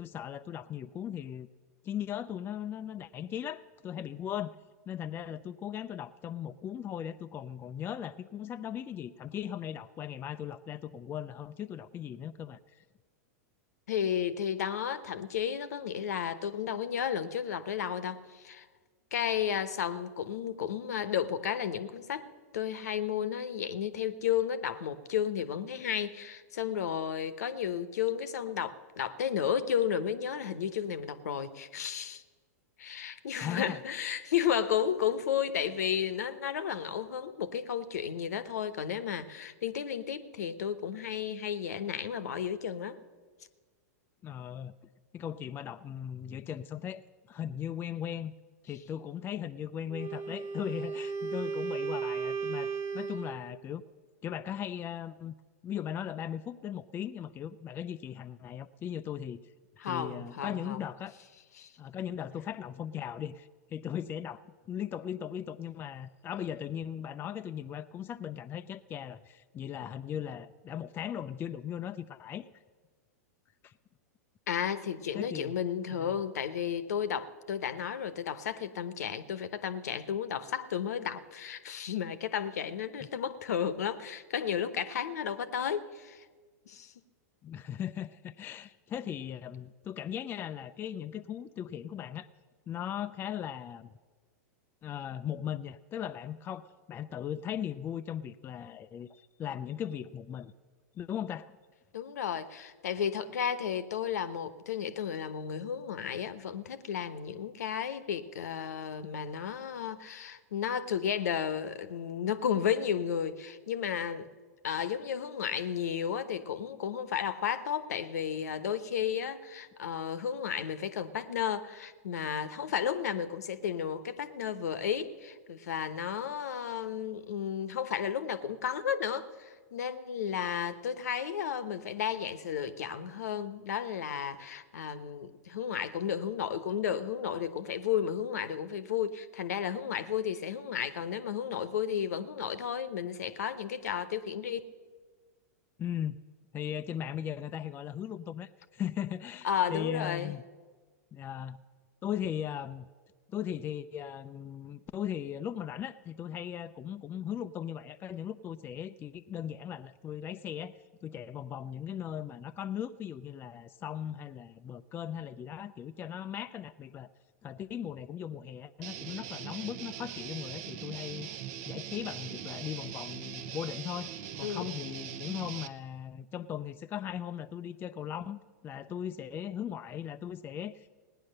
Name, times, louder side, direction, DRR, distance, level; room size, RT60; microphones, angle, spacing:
voice 1, 0.0-1.5 1.8-4.5 4.9-12.8 33.4-33.8 44.2-44.7 45.1-47.0 47.3-48.3 48.6-53.8 54.2-55.3 55.6-59.5 59.9-61.1 61.8-72.5 73.6-73.7 75.1-75.5 75.9-76.2 87.4-92.3 92.7-93.9 94.8-100.5 100.9-101.5 145.8-146.2 146.5-150.4 151.1-151.6 152.0-152.9 153.3-167.1 167.4-171.3 171.7-180.9, left 9 dB, 25° left, 10 dB, 0.4 m, -38 dB
voice 2, 13.9-18.7 19.1-22.3 22.5-32.2 32.8-43.0 50.3-50.4 59.8-60.9 61.6-61.7 74.5-86.3 86.7-86.9 101.9-114.3 114.6-144.6 149.4-150.3 174.4-174.7, left 8 dB, 75° left, 14 dB, 0.9 m, -33 dB
Wind instrument woodwind instrument, 49.9-53.4, right 5 dB, 25° right, 0.9 m, -35 dB
Guitar, 168.8-175.7, right 9 dB, 55° right, 0.9 m, -41 dB
17.5 x 9.8 x 6.5 m, 1.5 s
hypercardioid pair, 110°, 9 cm